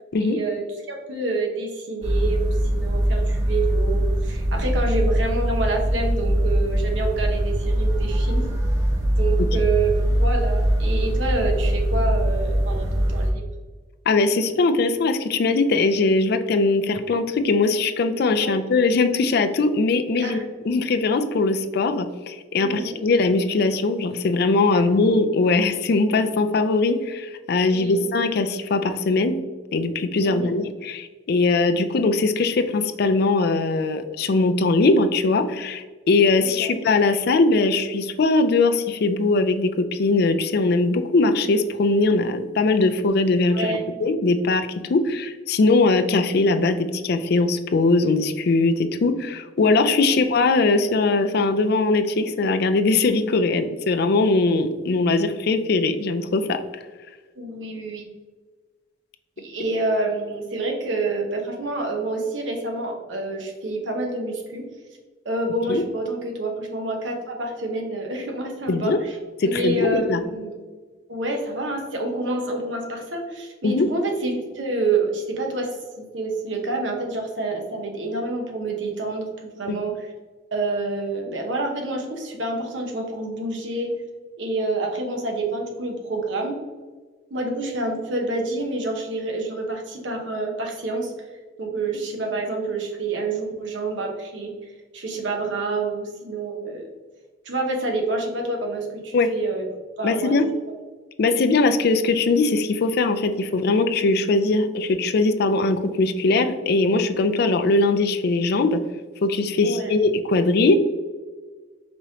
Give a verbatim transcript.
Mmh et mh. heu, tout ce qui est un peu, heu, dessiner ou sinon faire du vélo. Après quand j'ai vraiment, vraiment la flemme donc heu, j'aime bien regarder des séries ou des films. Donc OK. heu, voilà et et toi, heu, tu fais quoi, heu, pendant ton temps libre? Ah mais c'est super intéressant là ce que tu m'as dit, tu es j'ai je vois que tu aimes faire plein de trucs et moi aussi je suis comme toi, hein, je suis un peu j'aime toucher à tout, mais mais j'ai une préférence pour le sport et en OK. particulier la musculation. Genre c'est vraiment, heu, mon ouais, c'est mon passe-temps favori. Heu, j'y vais OK. cinq à six fois par semaine et depuis plusieurs années et heu, du coup, donc c'est ce que je fais principalement, heu, sur mon temps libre, tu vois? Et heu, si je suis pas à la salle, beh, je suis soit dehors s'il fait beau avec des copines, heu, tu sais, on aime beaucoup marcher, se promener, on a pas mal de forêts de verdure à Ouais. côté, des parcs et tout. Sinon, heu, café là-bas, des petits cafés, on se pose, on discute et tout. Ou alors je suis chez moi, heu, sur, heu, enfin devant mon Netflix à regarder des séries coréennes. C'est vraiment mon mon loisir préféré, j'aime trop ça. Oui, oui, oui. Et hem, c'est vrai que, bah, franchement, heu, moi aussi récemment, heu, je fais pas mal de muscu. Heu, bon moi je fais OK. pas autant que toi, franchement moi quatre fois par semaine, heu, moi ça C'est me va. bien, c'est très Mais bien déjà. hem, ouais ça va, hein, c'est on commence on commence par ça. Mais Mmh du coup en mh. fait c'est juste, heu, je sais pas toi si c'est aussi le cas, mais en fait genre ça ça m'aide énormément pour me détendre, pour Mmh. vraiment, heu, bah, voilà en fait moi je trouve que c'est super important, tu vois, pour bouger et heu, après bon ça dépend du coup le programme. Moi, du coup, je fais un full body, mais genre, je les ré- je le répartis par, euh, par séance. Donc, euh, je sais pas, par exemple, je fais un jour jambes, après, je fais, je sais pas, bras, ou sinon... euh, Tu vois, en fait, ça dépend. Je sais pas, toi, comment est-ce que tu Ouais, fais euh, par bah, c'est rapport à bien. ton sport. Bah, c'est bien parce que ce que tu me dis, c'est ce qu'il faut faire en fait. Il faut vraiment que tu choisisses, que tu choisisses pardon, un groupe musculaire. Et moi, je suis comme toi, genre le lundi, je fais les jambes, focus fessier Ouais. et quadri.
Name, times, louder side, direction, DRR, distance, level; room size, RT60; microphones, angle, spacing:
voice 1, 0.2-8.4 9.2-13.4 18.2-18.6 20.2-20.4 22.6-23.0 24.7-25.3 27.6-28.0 30.2-30.5 36.4-36.7 43.5-43.9 50.0-50.2 57.4-58.1 59.4-64.6 65.2-69.2 69.4-70.5 71.1-75.7 76.0-80.1 80.5-83.9 84.4-86.6 87.3-91.1 91.6-94.5 94.9-96.8 97.4-99.6 100.0-100.3 109.6-109.9, right 2 dB, 80° right, 1 dB, 1.0 m, -28 dB
sound 1, 2.0-13.3, right 1 dB, 20° right, 1.2 m, -22 dB
voice 2, 14.1-29.4 29.7-56.6 65.7-65.8 68.7-69.0 69.4-70.2 73.6-73.9 79.7-79.8 99.1-99.3 100.0-100.5 101.2-108.8 109.2-110.8, left 3 dB, 55° left, 8 dB, 0.4 m, -21 dB
5.3 x 3.1 x 2.8 m, 1.4 s
head